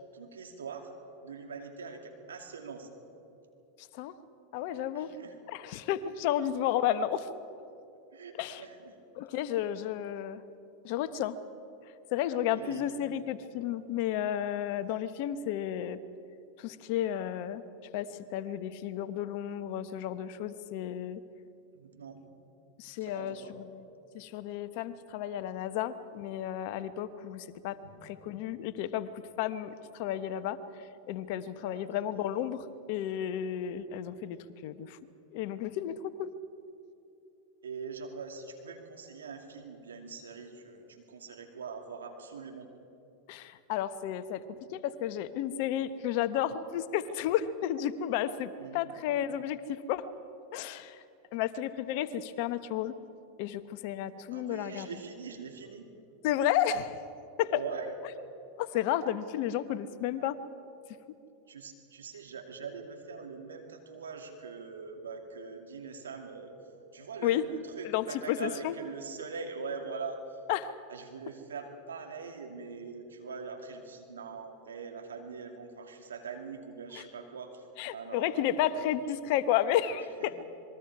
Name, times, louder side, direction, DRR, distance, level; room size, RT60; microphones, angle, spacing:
voice 1, 0.1-0.9 1.2-2.9 4.9-5.3 8.1-9.0 12.5-13.0 21.7-22.2 23.0-23.6 27.8-28.0 31.6-32.3 37.6-42.7 48.6-48.9 54.3-55.9 57.5-58.0 61.5-66.5 66.9-70.4 70.9-77.7 77.9-78.3 78.8-78.9 80.2-80.4, right 5 dB, 90° right, 4 dB, 2.5 m, -43 dB
voice 2, 4.5-5.2 5.5-7.3 8.4-8.6 9.2-10.4 10.8-11.4 12.1-16.0 16.6-17.6 17.9-21.2 22.8-23.9 24.1-30.6 31.1-34.4 34.6-35.0 35.3-36.3 43.3-50.1 50.5-51.0 51.3-52.9 53.4-54.9 56.2-57.0 57.4-57.6 58.6-60.4 67.2-67.5 67.8-68.7 70.5-70.7 77.0-77.1 77.8-80.4, left 11 dB, 60° left, 12 dB, 1.1 m, -32 dB
27.0 x 21.0 x 4.9 m, 2.7 s
hypercardioid pair, 100°, 0 cm